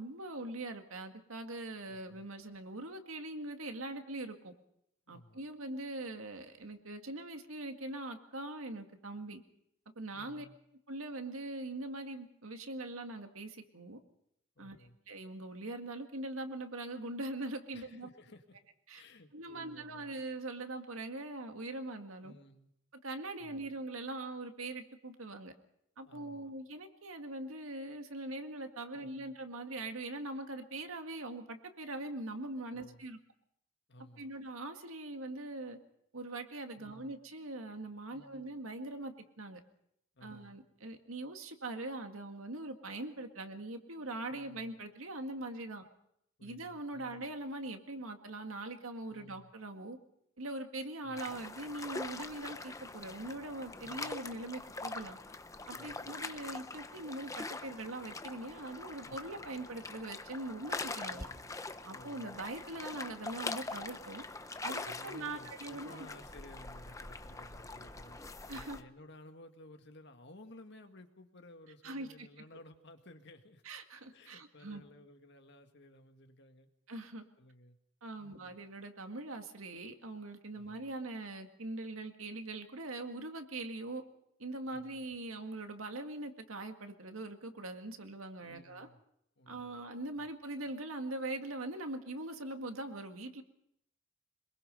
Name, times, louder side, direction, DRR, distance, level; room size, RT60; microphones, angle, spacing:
voice 1, 0.0-4.5 5.1-9.4 10.0-10.5 10.9-14.0 14.6-14.8 15.1-18.1 18.9-19.0 19.3-22.3 23.0-25.5 26.0-33.2 34.2-35.8 36.1-39.6 40.2-45.8 46.4-50.0 50.4-55.2 55.7-61.3 61.8-64.2 64.6-66.1 68.5-68.8 71.8-72.3 73.7-74.8 76.9-77.2 78.0-84.0 84.4-88.9 89.5-93.4, right 2 dB, 90° right, 6 dB, 2.0 m, -42 dB
voice 2, 1.8-2.3 5.1-5.4 10.1-10.5 14.6-15.0 17.7-18.6 18.9-20.2 22.2-22.7 23.4-23.8 26.0-26.5 28.9-29.3 32.7-33.0 33.9-34.3 36.7-37.1 38.1-38.5 40.1-40.6 44.3-44.8 46.4-47.3 49.1-49.5 51.0-51.4 53.8-54.1 55.7-56.2 59.0-59.2 61.0-61.5 61.9-62.4 64.8-68.2 68.5-73.6 74.1-76.7 77.4-77.8 78.2-78.6 80.5-80.9 84.7-85.0 88.4-89.0 89.4-89.9 90.2-90.3, left 1 dB, 55° left, 6 dB, 1.9 m, -56 dB
sound 1, 51.2-68.8, left 3 dB, 15° left, 0.7 m, -43 dB
sound 2, 56.8-68.2, right 16 dB, 65° right, 1.8 m, -64 dB
23.0 x 21.5 x 5.4 m, 0.75 s
head